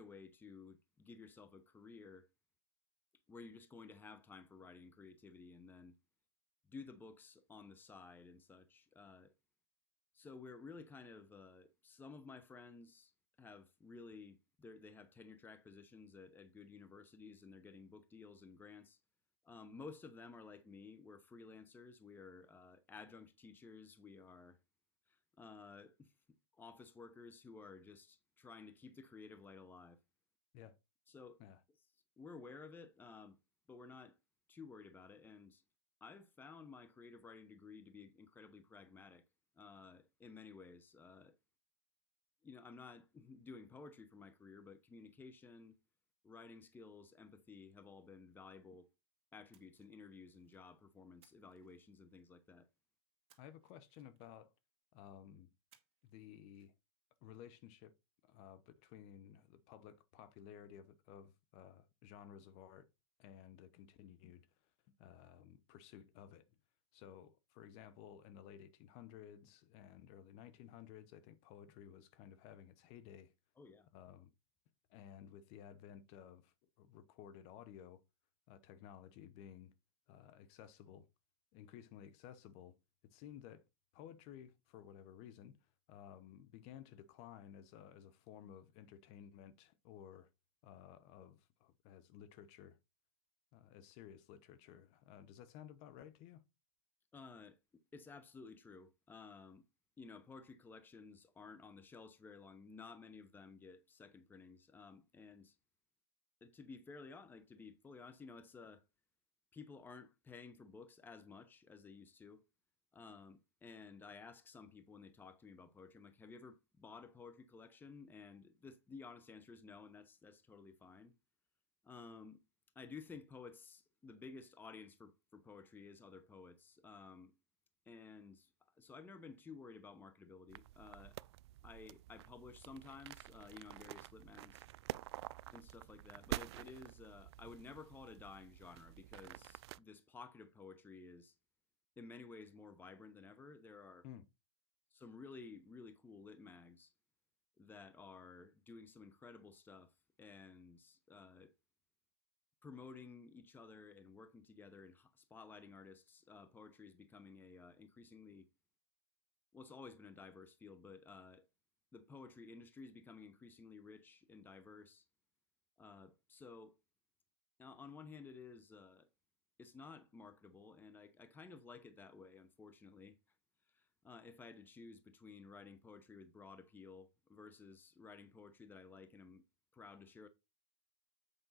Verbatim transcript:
way to give yourself a career where you're just going to have time for writing and creativity, and then do the books on the side and such. Uh, so we're really kind of, uh, some of my friends have really, they have tenure track positions at, at good universities, and they're getting book deals and grants. Um, most of them are like me. We're freelancers. We are uh, adjunct teachers. We are uh, office workers who are just trying to keep the creative light alive. Yeah. So yeah. We're aware of it, um, but we're not too worried about it. And I've found my creative writing degree to be incredibly pragmatic uh, in many ways. Uh, you know, I'm not doing poetry for my career, but communication, writing skills, empathy have all been valuable attributes in interviews and job performance evaluations and things like that. I have a question about um, the relationship uh, between the public popularity of, of uh, genres of art and the continued um, pursuit of it. So, for example, in the late eighteen hundreds and early nineteen hundreds, I think poetry was kind of having its heyday. Oh, yeah. Um, and with the advent of recorded audio uh, technology being uh, accessible, increasingly accessible, it seemed that poetry, for whatever reason, um, began to decline as a, as a form of entertainment or uh, of as literature, uh, as serious literature. Uh, does that sound about right to you? Uh, it's absolutely true. Um, you know, poetry collections aren't on the shelves for very long. Not many of them get second printings. Um, and to be fairly honest, like to be fully honest, you know, it's uh, people aren't paying for books as much as they used to. Um, and I ask some people when they talk to me about poetry, I'm like, have you ever bought a poetry collection? And the, the honest answer is no, and that's that's totally fine. Um, I do think poets, the biggest audience for, for poetry is other poets. Um, and so I've never been too worried about marketability. Uh, I I publish sometimes, uh, you know, on various lit mags and stuff like that. But it, it is, uh, I would never call it a dying genre, because this pocket of poetry is in many ways more vibrant than ever. There are mm. some really, really cool lit mags that are doing some incredible stuff and uh, promoting each other and working together and spotlighting artists. Uh, poetry is becoming a uh, increasingly, well, it's always been a diverse field, but uh, the poetry industry is becoming increasingly rich and diverse. Uh, so now on one hand, it is, uh, it's not marketable, and I, I kind of like it that way, unfortunately. Uh, if I had to choose between writing poetry with broad appeal versus writing poetry that I like and I'm proud to share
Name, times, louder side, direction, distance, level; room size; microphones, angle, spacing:
voice 1, 0.0-2.3 3.3-5.9 6.6-9.3 10.1-13.1 13.4-19.0 19.4-24.6 25.1-26.1 26.5-30.0 31.1-31.4 32.2-33.4 33.7-34.2 34.5-35.6 36.0-39.2 39.6-41.4 42.4-45.8 46.2-48.9 49.3-52.7 73.6-73.9 97.1-99.6 100.0-105.5 106.4-108.8 109.5-112.4 112.9-121.1 121.8-122.4 122.7-127.3 127.9-128.5 128.8-131.2 131.6-134.7 135.5-141.3 142.0-144.0 144.9-146.9 147.6-149.9 150.2-151.5 152.6-158.5 159.5-161.5 161.9-165.0 165.8-166.7 167.6-169.1 169.6-173.2 173.7-179.4 179.7-180.3, left 4 dB, 10° left, 0.9 m, -55 dB
Splash splatter, 49.5-50.7 51.2-52.4 53.3-54.6 55.7-56.2 56.5-56.7, right 10 dB, 35° right, 2.0 m, -73 dB
voice 2, 53.4-54.5 54.9-55.5 56.0-56.7 57.2-57.9 58.2-62.9 63.2-64.5 65.0-66.5 66.9-73.3 73.9-74.3 74.9-78.0 78.5-79.7 80.1-81.1 81.5-82.8 83.0-83.6 83.9-90.3 90.6-92.8 93.5-96.4 144.0-144.2, left 10 dB, 40° left, 0.9 m, -56 dB
sound 1, 130.5-139.8, right 14 dB, 60° right, 0.4 m, -49 dB
8.2 x 5.3 x 4.1 m
hypercardioid pair, 110°, 16 cm